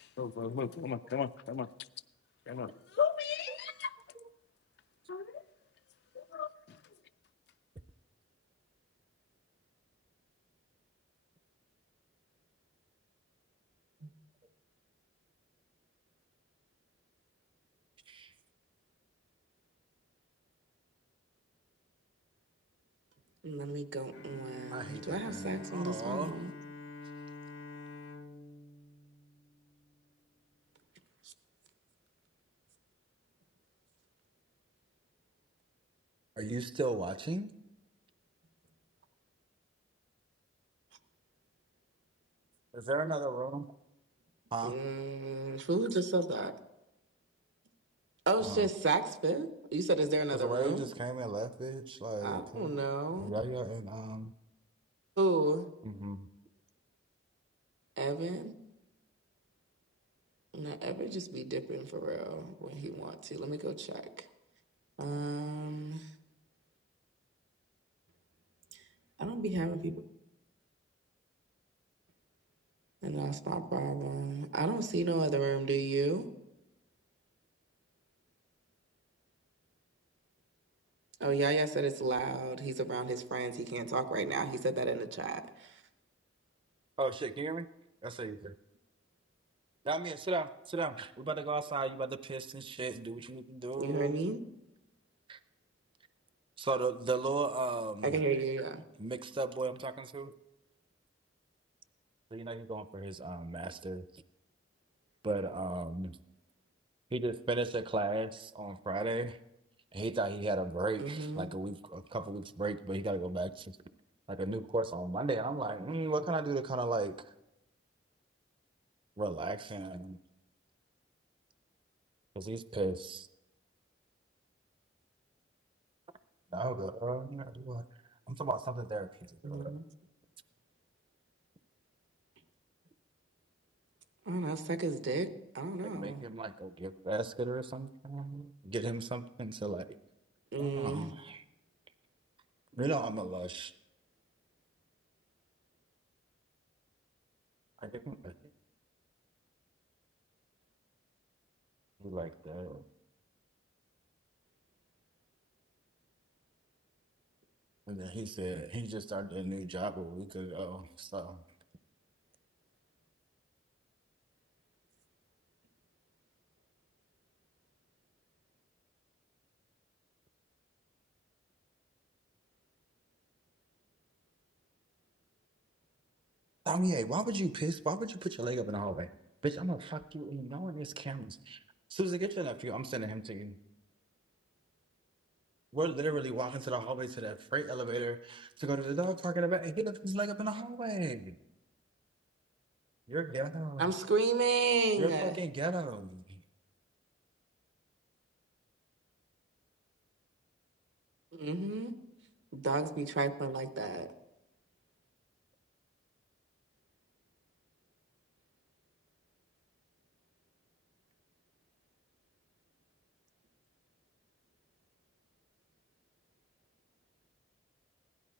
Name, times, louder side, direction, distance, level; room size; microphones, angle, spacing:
voice 1, 0.0-1.7 2.5-3.9 5.1-5.4 6.1-6.8, left 7 dB, 60° left, 0.4 m, -36 dB
voice 2, 23.4-26.5 31.2-31.3 44.6-46.5 48.3-50.9 52.2-53.3 55.2-55.7 58.0-58.5 60.5-64.3 65.0-66.1 68.7-68.8 69.2-69.9 73.0-76.3 81.2-85.7 93.8-94.4 98.0-98.8 111.0-111.5 129.4-129.8 134.3-135.3 135.5-136.2 140.5-141.1 193.8-195.4 201.3-201.9 202.5-204.1, right 3 dB, 80° right, 0.8 m, -33 dB
Bowed string instrument, 24.1-30.0, left 2 dB, 85° left, 1.2 m, -48 dB
voice 3, 24.7-26.4 36.4-37.5 42.7-43.7 44.5-44.8 48.4-48.7 50.3-52.8 53.2-54.3 55.8-56.3 87.0-87.7 88.0-88.5 89.8-94.2 95.3-95.4 96.6-98.1 99.0-100.3 102.3-104.1 105.2-106.2 107.1-109.4 109.9-113.8 114.3-117.3 119.2-120.2 122.4-123.3 126.5-127.8 128.3-129.7 135.8-139.9 140.6-141.4 142.7-143.7 147.8-148.3 152.0-152.8 157.9-161.4 176.7-179.1 179.4-181.6 181.9-183.6 185.7-191.4 193.1-193.9 195.0-196.4, right 2 dB, 30° right, 0.5 m, -36 dB
16.0 x 11.5 x 4.4 m
head